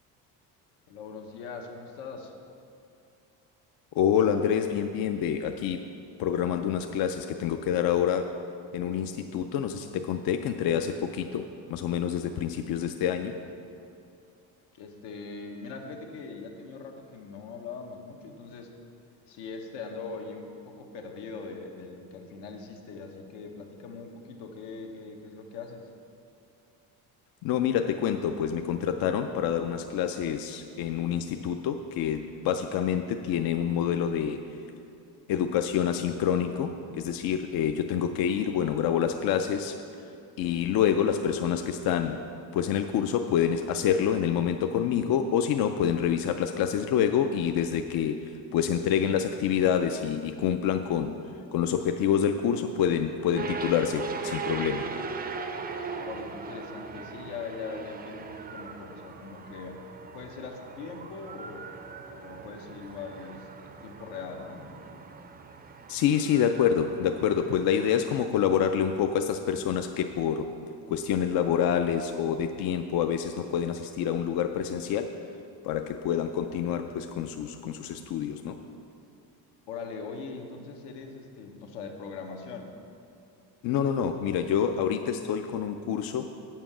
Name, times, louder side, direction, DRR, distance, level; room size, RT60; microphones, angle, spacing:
voice 1, 0.9-2.3 14.7-18.7 19.3-25.9 55.6-59.8 60.1-61.7 62.1-65.1 79.7-82.7, left 4 dB, 85° left, 3 dB, 1.1 m, -41 dB
voice 2, 3.9-5.8 6.2-8.3 8.7-13.4 27.4-34.4 35.3-39.8 40.4-42.2 42.5-51.2 51.5-54.9 65.9-70.5 70.9-75.1 75.6-78.6 83.6-86.3, left 8 dB, 60° left, 6 dB, 0.5 m, -27 dB
sound 1, 53.4-68.3, right 4 dB, 25° right, 0.4 m, -39 dB
7.4 x 5.6 x 7.2 m, 2.6 s
cardioid pair, 130°, 40 cm